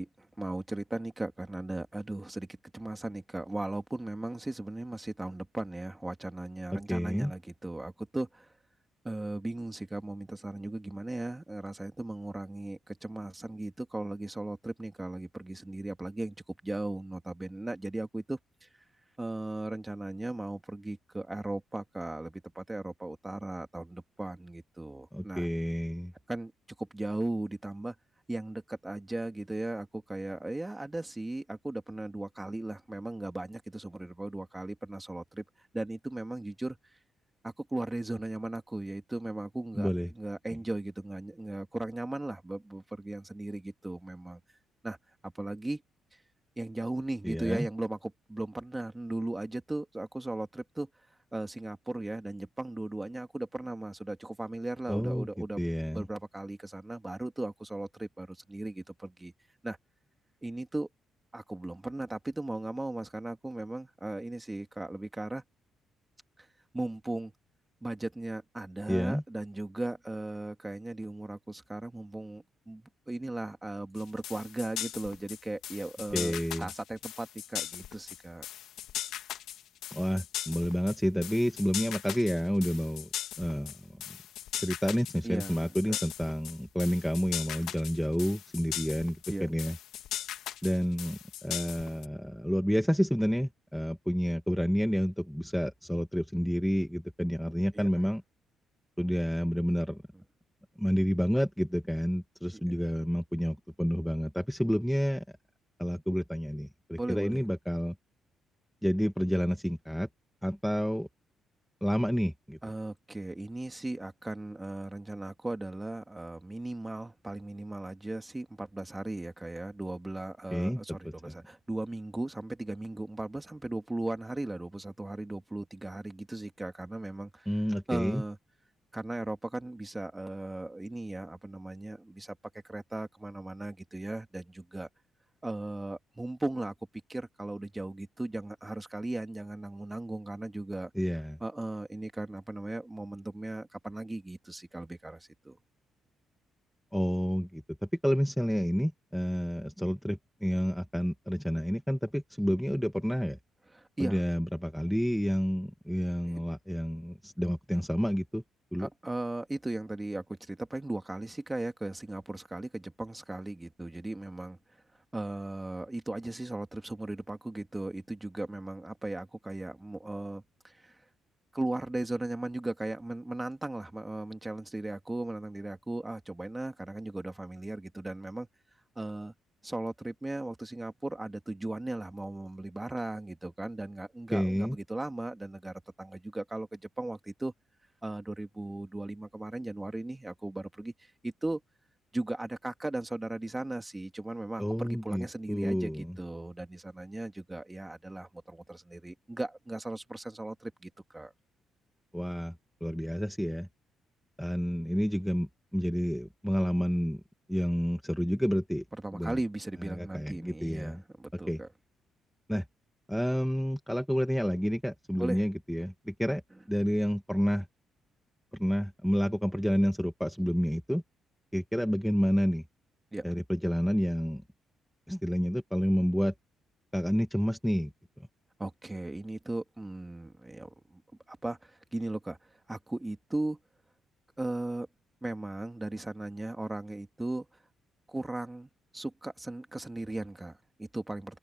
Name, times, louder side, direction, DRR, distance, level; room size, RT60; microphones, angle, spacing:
voice 1, 0.0-8.5 9.0-18.7 19.2-25.5 26.3-26.5 26.8-28.0 28.3-35.4 35.7-36.8 37.4-39.9 40.1-44.4 44.8-45.0 45.2-45.8 46.1-46.2 46.6-50.9 51.3-55.6 55.9-59.3 59.6-59.8 60.4-60.9 61.3-65.4 66.4-66.5 66.7-67.3 67.8-78.5 85.2-86.0 89.3-89.5 97.7-97.9 102.5-102.6 107.0-107.4 112.6-127.5 127.9-128.4 128.9-132.4 132.6-134.9 135.4-136.7 137.1-140.9 141.4-145.6 153.7-154.2 156.2-156.3 158.8-164.6 165.1-171.0 171.5-178.5 179.0-179.3 179.6-187.5 188.0-191.6 192.1-201.3 209.0-211.7 215.2-215.4 223.1-223.2 228.6-231.0 231.3-233.6 234.4-234.9 235.2-237.5 238.1-241.4, right 2 dB, 15° right, 2.6 m, -37 dB
voice 2, 6.7-7.3 25.1-26.1 39.7-40.1 47.2-47.7 54.9-55.3 55.6-56.1 68.9-69.2 76.1-76.7 79.9-83.1 83.4-84.2 84.6-89.8 90.6-98.2 99.0-100.0 100.8-105.2 105.8-107.9 108.8-110.1 110.4-111.1 111.8-112.6 120.5-120.8 121.3-121.4 127.5-128.2 141.0-141.4 146.9-147.6 148.0-153.4 154.0-158.4 158.7-158.9 184.3-184.8 194.6-196.2 202.1-202.5 202.8-203.7 204.4-207.2 207.5-208.8 209.1-209.4 209.9-211.0 211.5-211.6 212.5-212.7 213.1-216.4 216.7-217.7 218.5-221.0 221.5-222.6 223.2-224.4 225.1-226.3 226.9-227.9 228.2-228.3, equal, ahead, 1.9 m, -29 dB
sound 1, 74.0-92.1, left 12 dB, 85° left, 1.5 m, -39 dB
open air
cardioid pair, 90°, 0 cm